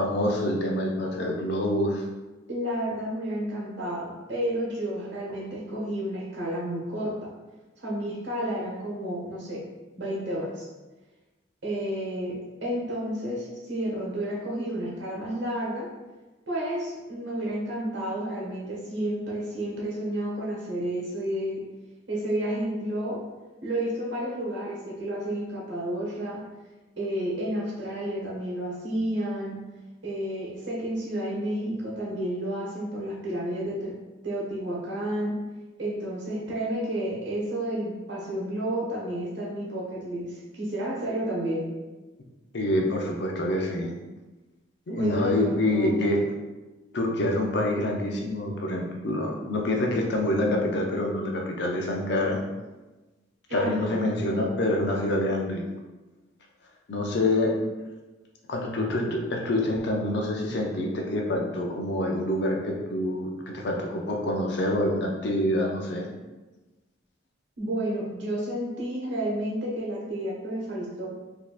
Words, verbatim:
Nossa, el tema del Master Globus. La verdad me hubiera encantado, pero yo realmente escogí una escala muy corta. O sea, mi escala eran como, no sé, veinte horas. Eh, entonces, si de pronto hubiera escogido una escala más larga, pues me hubiera encantado. Realmente siempre, siempre he soñado con hacer ese, ese viaje en globo. Lo he visto en varios lugares, sé que lo hacen en Capadocia, eh, en Australia también lo hacían, eh, sé que en Ciudad de México también lo hacen por las pirámides de Te- Teotihuacán. Entonces, créeme que eso del paseo en globo también está en mi bucket list. Quisiera hacerlo también. Y por supuesto que sí. Y, Bueno, no, de y, y pronto, que Turquía es un país grandísimo, por ejemplo. No, no piensan que Estambul es la capital, pero no, la capital es Ankara. Casi no se ajá, menciona, pero es una ciudad grande. No sé, cuando tú, tú estu- estuviste en Estambul, no sé si sentiste que faltó como algún lugar que tú, que te faltó como conocer o alguna actividad, no sé. bueno, yo sentí realmente que la actividad que me faltó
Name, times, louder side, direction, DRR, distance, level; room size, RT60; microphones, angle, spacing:
voice 1, 0.0-2.0 42.5-44.0 44.9-46.3 46.9-52.4 53.5-55.6 56.9-57.6 58.5-66.1, left 1 dB, 60° left, 1 dB, 0.5 m, -26 dB
voice 2, 2.5-7.3 7.8-9.6 10.0-10.7 11.6-15.9 16.5-21.6 22.1-23.2 23.6-26.4 27.0-29.6 30.0-33.9 34.2-35.4 35.8-41.7 44.9-46.0 53.5-54.0 67.6-71.1, right 1 dB, 65° right, -4 dB, 1.1 m, -31 dB
4.1 x 2.7 x 2.4 m, 1.2 s
head